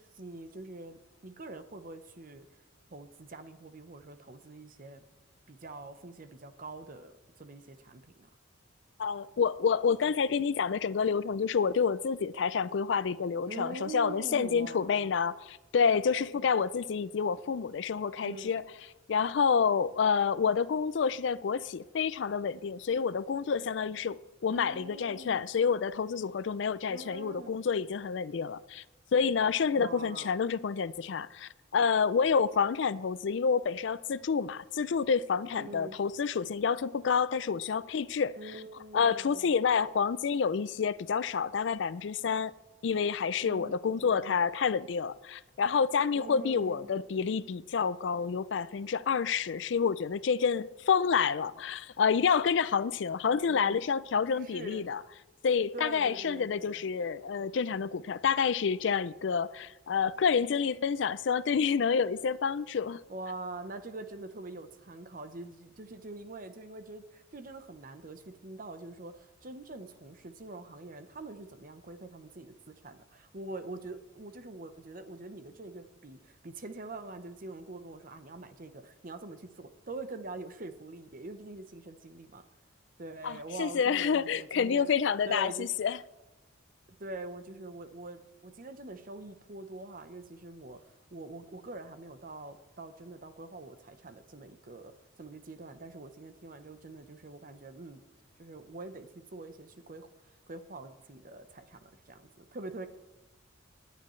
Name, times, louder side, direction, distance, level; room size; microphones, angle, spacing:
voice 1, 0.0-2.5 2.9-5.0 5.5-8.3 13.5-15.1 16.3-16.5 18.2-18.7 24.5-25.4 26.9-27.5 29.7-30.3 35.6-36.0 38.4-39.5 43.4-43.7 44.0-44.4 46.1-47.0 53.4-53.8 54.4-54.8 55.7-56.8 63.1-82.4 83.0-84.9 85.2-85.7 86.9-98.0 98.4-100.1 100.5-102.9, right 2 dB, 45° right, 0.9 m, -44 dB
voice 2, 9.0-18.6 19.1-28.8 29.1-38.6 38.9-42.5 42.8-55.0 55.4-63.0 83.2-86.0, left 6 dB, 65° left, 0.4 m, -28 dB
19.5 x 9.6 x 3.2 m
head